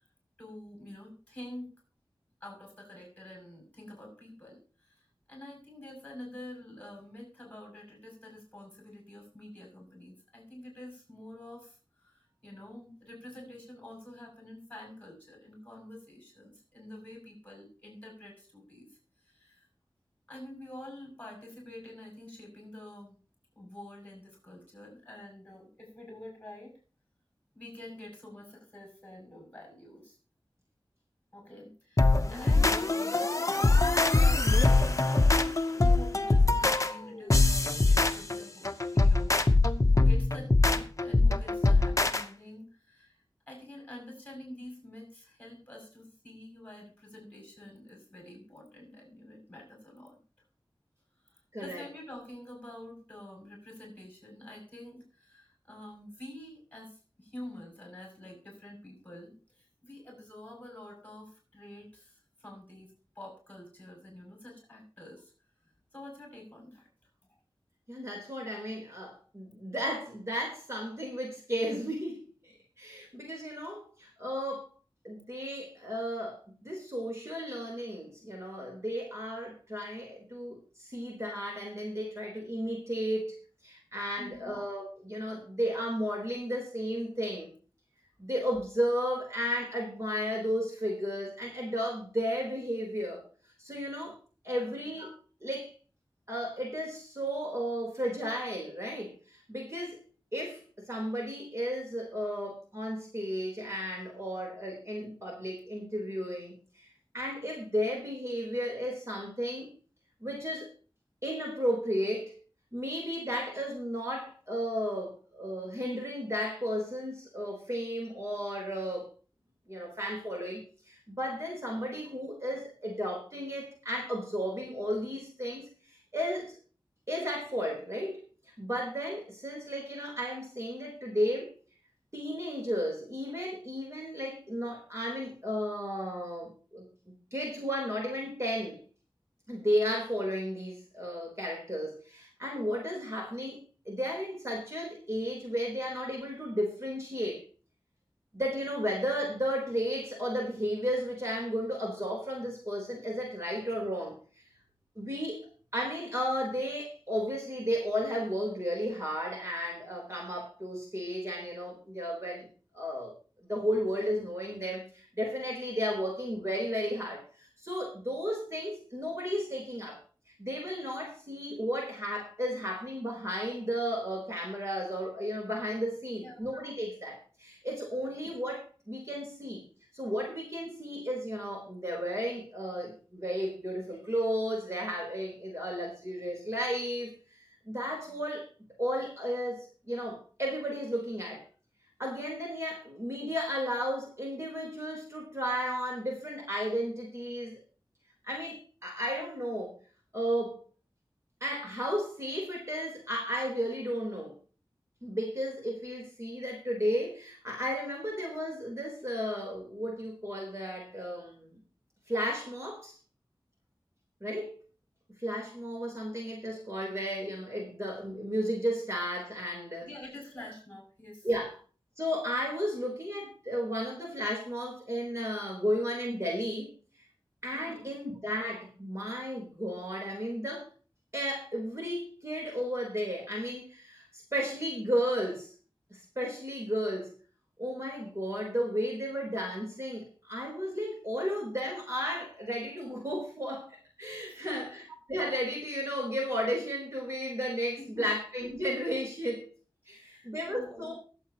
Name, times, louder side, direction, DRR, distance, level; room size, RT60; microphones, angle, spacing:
voice 1, 0.4-1.8 2.4-5.0 5.3-18.9 19.2-19.7 20.3-23.2 23.6-26.8 27.5-30.2 31.3-39.4 39.6-43.2 43.5-50.2 51.3-65.3 65.9-66.9 84.2-84.6 94.5-94.7 176.2-176.5 178.0-178.1 219.8-221.3 227.5-227.9 244.3-244.7 247.8-248.1 249.8-250.9, left 1 dB, 15° left, 0 dB, 6.7 m, -48 dB
sound 1, 32.0-42.2, left 3 dB, 35° left, 0.8 m, -23 dB
voice 2, 51.5-51.8 67.9-74.7 75.0-83.4 83.6-87.5 88.2-93.2 93.6-94.2 94.4-95.1 95.4-95.7 96.3-100.0 100.3-106.9 107.1-109.7 110.2-110.7 111.2-112.3 112.7-119.1 119.7-126.5 127.1-128.2 128.6-131.5 132.1-138.8 139.5-147.4 148.3-154.2 155.0-155.5 155.7-162.5 162.7-163.1 163.5-170.0 170.4-179.6 179.9-188.5 188.8-191.4 192.0-197.6 198.2-199.7 200.1-200.7 201.4-204.4 205.0-211.6 212.1-212.9 214.2-214.5 215.2-219.9 221.2-221.6 222.0-226.7 227.4-230.7 231.1-235.5 235.9-237.1 237.6-244.6 245.1-249.5 249.9-250.9, equal, 35° right, -1 dB, 3.7 m, -34 dB
23.0 x 7.9 x 2.9 m, 0.36 s
wide cardioid pair, 50°, 9 cm